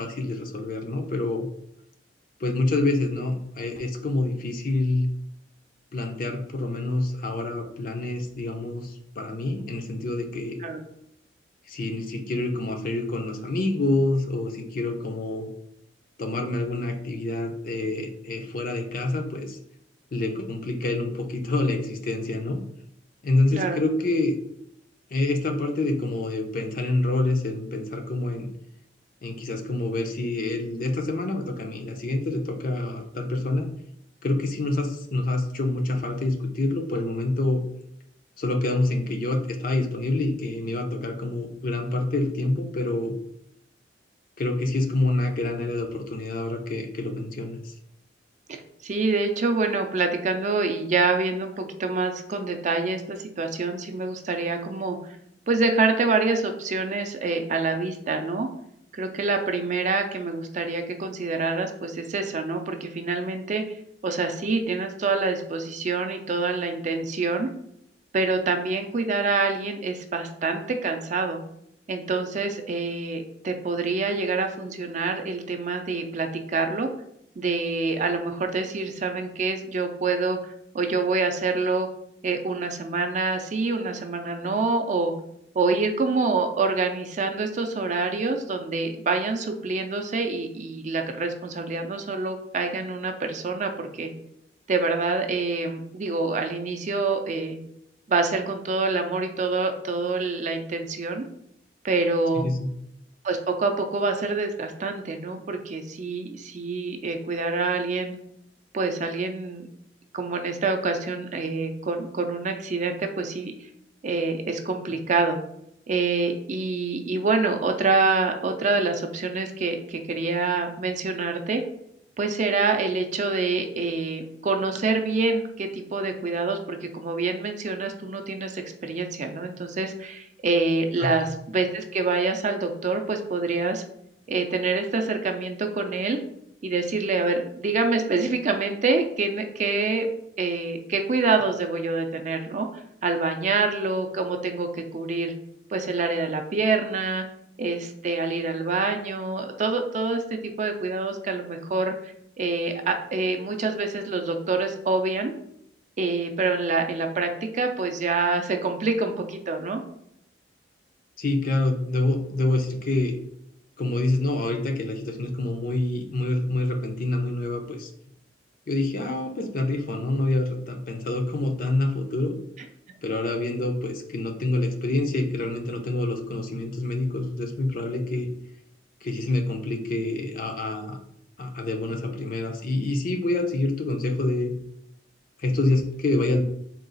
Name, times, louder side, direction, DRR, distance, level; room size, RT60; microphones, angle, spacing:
voice 1, 0.0-1.5 2.4-5.1 5.9-10.6 11.7-15.5 16.2-19.6 20.1-22.6 23.2-24.3 25.1-28.5 29.2-33.7 34.2-37.6 38.4-43.2 44.4-47.7 102.3-102.7 131.0-131.1 161.2-163.2 163.8-167.9 168.7-172.4 173.0-178.3 179.0-181.0 181.4-184.6 185.4-186.4, left 2 dB, 50° left, 4 dB, 0.5 m, -27 dB
voice 2, 48.8-55.0 55.5-58.5 58.9-63.6 64.0-67.5 68.1-71.4 71.9-76.9 77.4-80.4 80.7-81.9 82.2-85.1 85.6-94.1 94.7-97.6 98.1-101.2 101.8-102.5 103.2-108.1 108.7-109.7 110.1-113.5 114.0-115.4 115.9-121.6 122.2-131.3 131.5-133.8 134.3-136.2 136.6-140.1 140.4-145.3 145.7-147.2 147.6-155.3 156.0-159.8, right 3 dB, 40° right, 6 dB, 0.4 m, -26 dB
3.8 x 2.3 x 3.9 m, 0.74 s
head